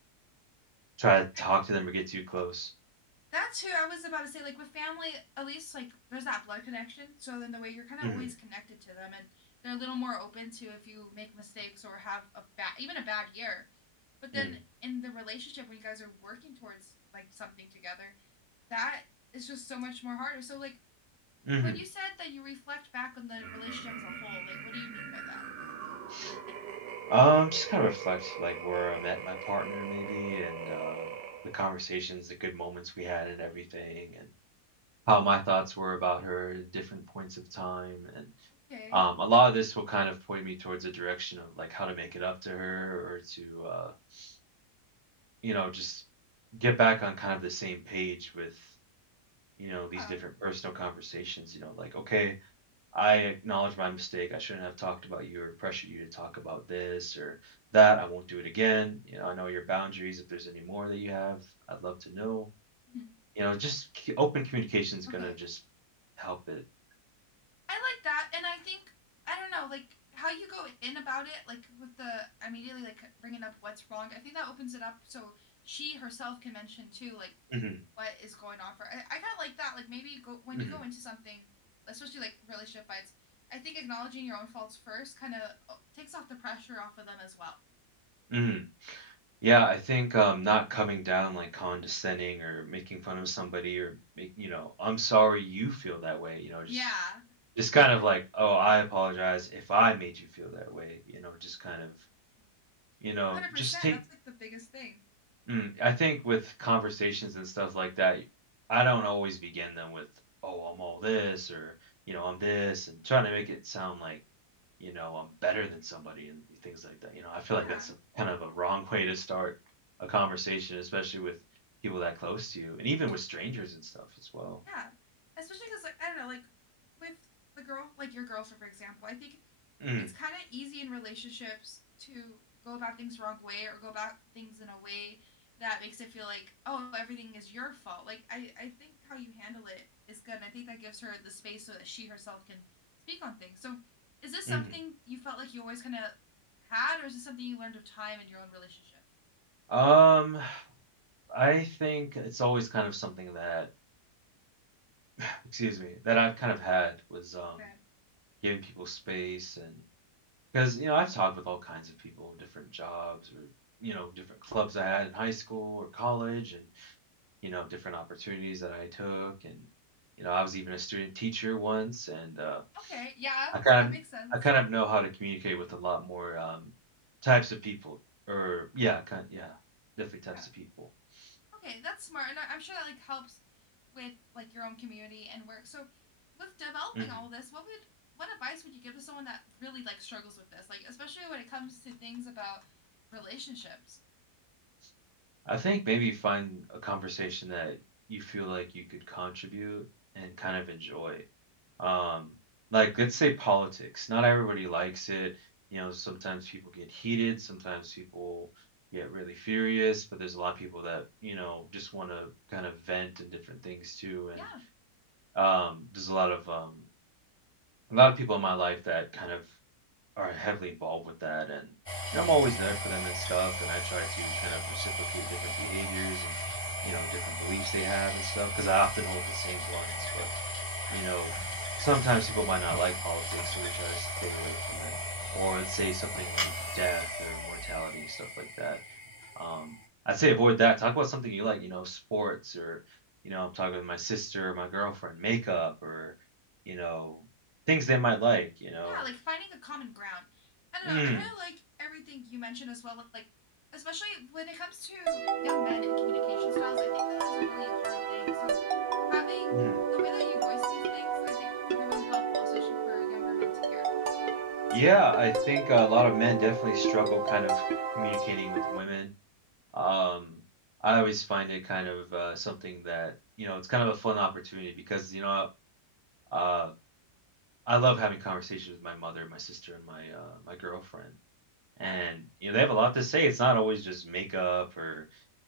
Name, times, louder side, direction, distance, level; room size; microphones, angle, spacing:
voice 1, 1.0-2.7 8.0-8.3 14.3-14.5 21.4-21.8 26.1-26.4 27.1-31.1 31.5-34.3 35.1-38.2 38.9-44.3 45.4-46.0 46.6-48.7 49.6-52.3 52.9-61.4 61.7-62.5 63.4-65.6 66.2-66.6 77.5-77.8 80.5-80.8 88.3-89.1 89.4-96.9 97.6-101.9 103.0-104.0 105.5-108.2 108.7-110.0 110.4-111.7 112.1-114.2 114.8-119.5 120.0-121.3 121.8-123.9 124.3-124.6 129.8-130.1 144.5-144.6 149.7-150.6 151.3-153.7 155.2-157.6 158.4-159.8 160.5-163.5 163.8-166.9 167.4-169.7 170.2-172.9 173.6-173.9 174.4-176.7 177.2-178.0 178.3-179.6 180.0-180.6 181.2-181.3 187.0-187.1 195.5-197.8 198.1-199.8 200.1-201.2 201.8-202.3 202.7-205.3 205.7-208.5 208.9-214.5 215.3-216.9 217.9-219.4 220.2-221.7 222.1-230.3 230.9-231.3 231.8-234.9 235.3-238.8 239.4-239.8 240.1-242.8 243.2-246.1 246.7-247.2 247.7-249.0 250.8-251.2 259.5-259.8 264.7-267.6 267.9-269.1 269.7-270.4 270.8-273.1 273.4-275.5 276.3-276.7 277.7-281.1 281.8-285.0, right 3 dB, 20° right, 0.9 m, -30 dB
voice 2, 3.3-13.6 14.2-18.1 18.7-19.0 19.3-20.8 21.6-25.4 38.7-39.0 49.7-50.2 62.9-63.1 65.2-65.4 67.7-68.8 69.2-69.8 70.1-77.3 78.0-81.5 81.9-83.1 83.5-87.6 96.7-97.2 102.4-102.5 103.3-104.0 104.4-105.0 117.6-117.9 124.6-124.9 125.4-126.4 127.0-127.2 127.6-129.4 130.0-142.6 143.1-143.8 144.2-146.1 146.6-149.0 157.6-157.8 172.7-174.3 180.3-180.5 181.6-183.4 183.9-185.9 186.4-187.8 188.2-192.7 193.1-194.0 214.3-214.6 230.8-231.1 248.8-253.2 253.7-258.6 259.1-259.6 259.9-263.9 281.8-282.1, left 5 dB, 55° left, 1.3 m, -41 dB
sound 1, 23.4-31.7, right 9 dB, 80° right, 1.3 m, -41 dB
sound 2, 221.9-239.9, equal, 5° left, 1.6 m, -36 dB
sound 3, 255.1-268.8, right 8 dB, 65° right, 1.0 m, -31 dB
3.5 x 3.1 x 4.3 m
omnidirectional pair, 1.8 m